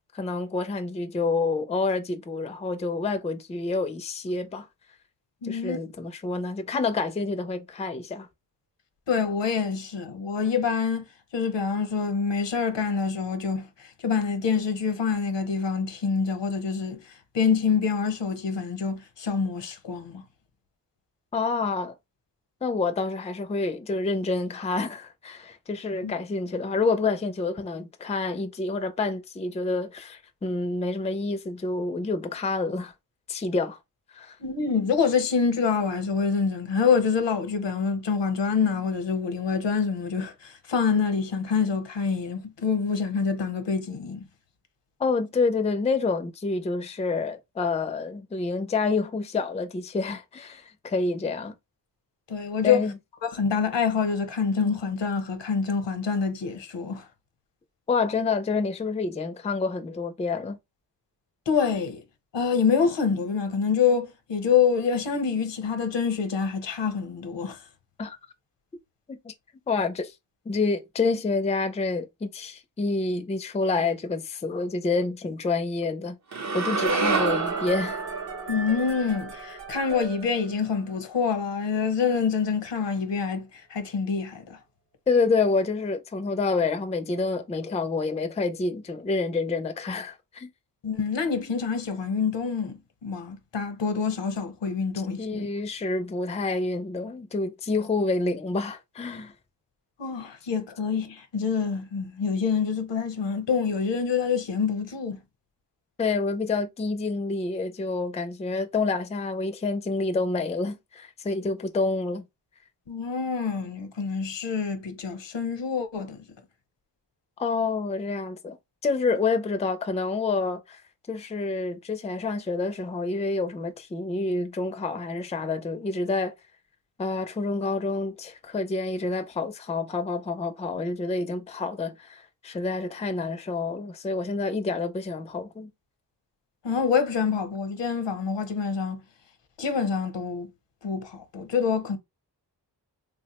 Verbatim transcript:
可能国产剧就偶尔几部，然后就外国剧也有一些吧。就是怎么说呢，就看到感兴趣的会看一下。对，我也是，我一般就是比方说没事儿干的时候就，就把那电视剧放在那个地方听着，或者就是边听边玩手机，反正就消磨时光嘛。啊，那我倒是还是会就是认真看，就是感兴趣的话，如果不感兴趣，我可能看一集或者半集，觉得嗯没什么意思，就就不看了，弃掉。嗯，如果是新剧的话，我还是会认真看；如果就是老剧，比方说《甄嬛传》呐，或者是《武林外传》什么，我就放在那里，想看的时候看一眼，不不想看就当个背景音。哦，对对对，那种剧就是呃，就已经家喻户晓了，的确可以这样。对，我就有但是个很大的爱好就是看《甄嬛传》和看《甄嬛传》的解说。哇，真的就是你是不是已经看过很多遍了？对，呃，也没有很多遍吧，可能就也就要相比于其他的真学家还差很多。哇，这这真学家这一提一一出来这个词，就觉得挺专业的。我就只看过一遍。嗯，看过一遍已经很不错了，呃认认真真看完一遍还还挺厉害的。对对对，我就是从头到尾，然后每集都没跳过，也没快进，就认认真真的看。嗯，那你平常喜欢运动吗？大多多少少会运动一些。其实不太运动，就几乎为零吧。哦，也可以。这嗯，有些人就是不太喜欢动，有些人就他就闲不住。对，我比较低精力，就感觉动两下，我一天精力都没了，所以就不动了。嗯，有可能是比较身弱的人。哦，这样子，就是我也不知道，可能我就是之前上学的时候，因为有什么体育中考还是啥的，就一直在啊、初中、高中课间一直在跑操，跑跑跑跑跑，我就觉得已经跑的实在是太难受了，所以我现在一点儿都不喜欢跑步。然后我也不喜欢跑步，我去健身房的话，基本上基本上都不跑步，最多可能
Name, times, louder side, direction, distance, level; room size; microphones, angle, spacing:
voice 1, 0.1-4.7 5.4-8.3 21.3-21.9 22.6-32.9 33.3-33.8 34.1-34.4 45.0-51.5 52.6-53.0 57.9-60.6 68.0-68.2 69.1-69.3 69.7-70.1 70.5-78.0 85.1-90.5 95.2-99.3 106.0-112.2 117.4-118.6 118.8-120.8 121.1-126.3 127.0-135.7, left 3 dB, 15° left, 0.3 m, -28 dB
voice 2, 5.4-5.8 9.1-11.1 11.3-13.7 14.0-17.0 17.3-20.2 26.0-26.1 34.4-44.2 52.3-52.8 53.2-57.0 61.5-62.0 62.3-67.6 78.5-84.6 90.8-95.5 100.0-105.2 112.9-116.2 136.6-139.0 139.6-140.5 140.8-142.0, left 6 dB, 85° left, 0.8 m, -26 dB
sound 1, 76.3-80.5, right 4 dB, 40° right, 0.5 m, -29 dB
sound 2, 76.9-81.0, right 3 dB, 85° right, 0.7 m, -40 dB
3.4 x 2.1 x 2.8 m
wide cardioid pair, 115°, 42 cm